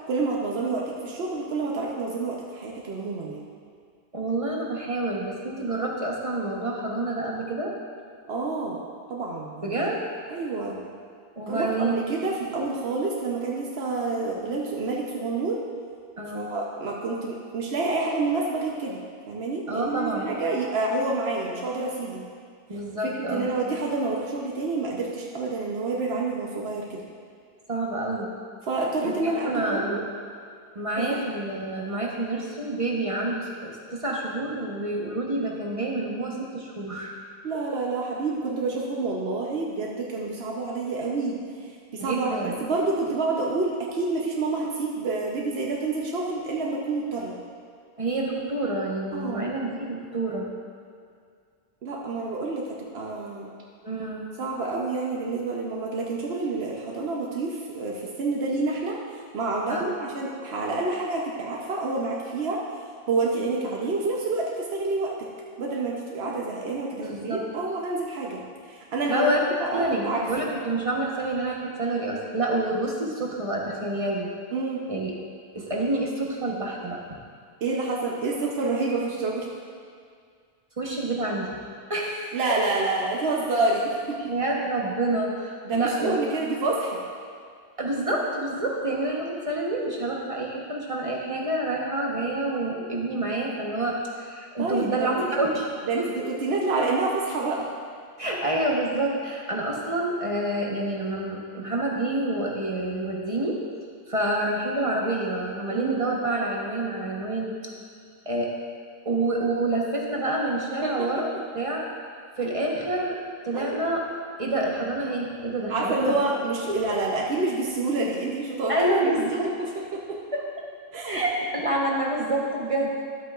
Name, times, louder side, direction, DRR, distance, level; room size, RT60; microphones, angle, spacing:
voice 1, 0.1-3.4 8.3-8.8 9.1-9.9 10.3-10.8 11.5-15.6 16.3-19.0 19.3-22.2 23.3-27.0 28.7-30.0 31.1-31.2 37.4-41.4 41.9-47.3 49.1-49.4 51.8-53.5 54.4-59.0 59.3-62.6 63.1-65.3 65.6-68.4 68.7-69.3 69.6-70.2 74.5-74.8 77.6-79.5 82.3-84.2 85.6-87.0 94.6-95.4 95.9-97.7 105.7-106.0 110.8-111.2 113.5-113.8 115.7-118.7 119.9-120.0 120.9-121.2, right 3 dB, 90° right, -2 dB, 1.1 m, -28 dB
voice 2, 4.1-7.7 9.6-10.0 11.4-12.1 16.2-16.4 19.7-20.3 22.7-23.5 27.7-28.3 29.0-30.0 30.7-37.1 42.0-42.6 48.0-50.5 53.8-54.3 59.7-59.8 66.9-67.4 69.1-69.4 69.7-74.3 74.9-75.1 75.5-77.0 80.8-81.6 81.9-82.3 84.3-86.2 87.8-95.7 96.0-96.1 98.2-103.6 104.1-107.6 108.2-108.5 109.0-111.3 111.5-111.8 112.4-113.1 113.4-114.0 114.4-116.2 116.7-116.8 118.7-119.5 120.1-120.4 121.0-121.3 121.6-122.9, right 2 dB, 35° right, -2 dB, 1.1 m, -28 dB
13.0 x 8.3 x 2.4 m, 2.1 s
omnidirectional pair, 1.0 m